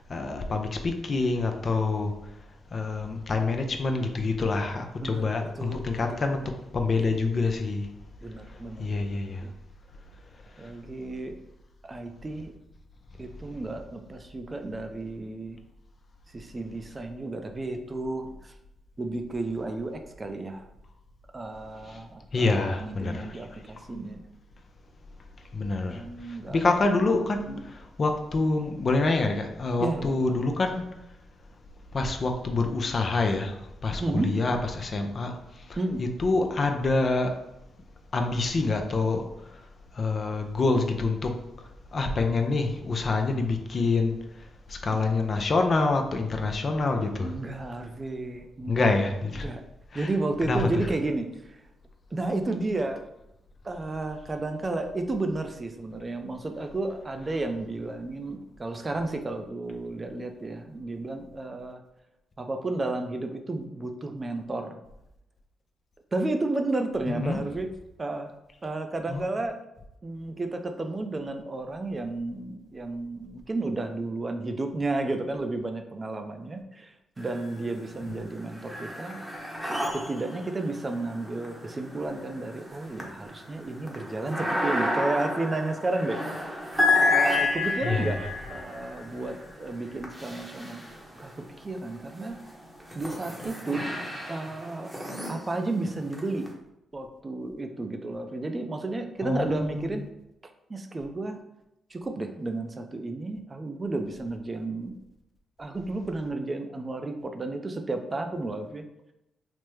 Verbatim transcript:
uh, public speaking atau um, time management gitu-gitulah. Aku bener, coba betul. Untuk tingkatkan untuk pembeda juga sih. Benar, benar. Iya, iya, iya. Lagi I T itu nggak lepas juga dari sisi desain juga, tapi itu lebih ke U I U X kali ya. Uh, iya, benar. Di aplikasinya. Benar. Hmm, tapi kakak dulu kan waktu, boleh nanya kan kak? Uh, waktu ya. Dulu kan pas waktu berusaha ya, pas hmm. kuliah, pas S M A, hmm. itu ada ambisi nggak atau uh, goals gitu untuk ah pengen nih usahanya dibikin skalanya nasional atau internasional gitu? Enggak, Harvey. Enggak ya? Enggak. Jadi waktu Kenapa itu jadi kayak gini. Nah itu dia. Uh, kadang-kala itu benar sih sebenarnya. Maksud aku ada yang bilangin, kalau sekarang sih kalau aku lihat-lihat ya, dia bilang uh, apapun dalam hidup itu butuh mentor. Tapi itu benar ternyata, mm-hmm. Harvey. Uh, uh, kadang-kala mm, kita ketemu dengan orang yang yang mungkin udah duluan hidupnya gitu kan, lebih banyak pengalamannya, dan dia bisa menjadi mentor kita. Setidaknya kita bisa mengambil kesimpulan kan dari oh ya harusnya ini berjalan seperti ini. Kayak Arfi nanya sekarang deh, uh, kepikiran nggak uh, buat uh, bikin skala nasional? Gak kepikiran karena di saat itu uh, apa aja bisa dibeli waktu itu gitu loh. Jadi maksudnya kita nggak oh. udah mikirin kayaknya skill gue cukup deh dengan satu ini, aku gue udah bisa ngerjain. Aku dulu pernah ngerjain annual report dan itu setiap tahun loh Arfi.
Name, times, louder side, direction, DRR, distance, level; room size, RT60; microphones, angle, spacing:
voice 1, 0.0-2.2 2.7-7.9 8.5-9.4 21.9-22.0 22.3-23.9 25.5-30.9 31.9-37.3 38.1-39.2 39.5-39.6 39.9-41.3 41.9-44.2 44.7-47.3 48.7-49.5 49.9-50.1 50.4-50.7 67.1-67.4 69.1-69.2 87.8-88.1 99.2-99.9, left 3 dB, 50° left, 4 dB, 0.4 m, -27 dB
voice 2, 5.0-5.8 6.1-6.4 7.0-7.1 8.2-9.1 9.4-9.5 10.6-11.3 11.8-12.5 13.2-15.6 16.3-18.5 19.0-20.7 21.3-24.2 25.9-26.6 27.5-27.7 29.8-30.5 34.0-34.3 35.8-36.0 44.9-45.0 47.2-48.9 49.3-49.6 49.9-51.6 52.1-53.0 53.6-61.8 62.4-64.8 66.1-67.7 68.0-68.3 68.6-69.6 70.0-79.2 79.9-86.8 87.1-88.2 88.5-90.9 91.2-92.4 92.9-93.9 94.3-94.9 95.2-96.5 96.9-100.0 100.7-101.4 101.9-105.0 105.6-108.8, right 2 dB, 35° right, 6 dB, 0.4 m, -32 dB
sound 1, 77.2-77.8 78.2-91.4 92.0-96.5, left 2 dB, 10° right, 0.8 m, -31 dB
3.3 x 2.0 x 3.1 m, 0.86 s
hypercardioid pair, 45°, 0 cm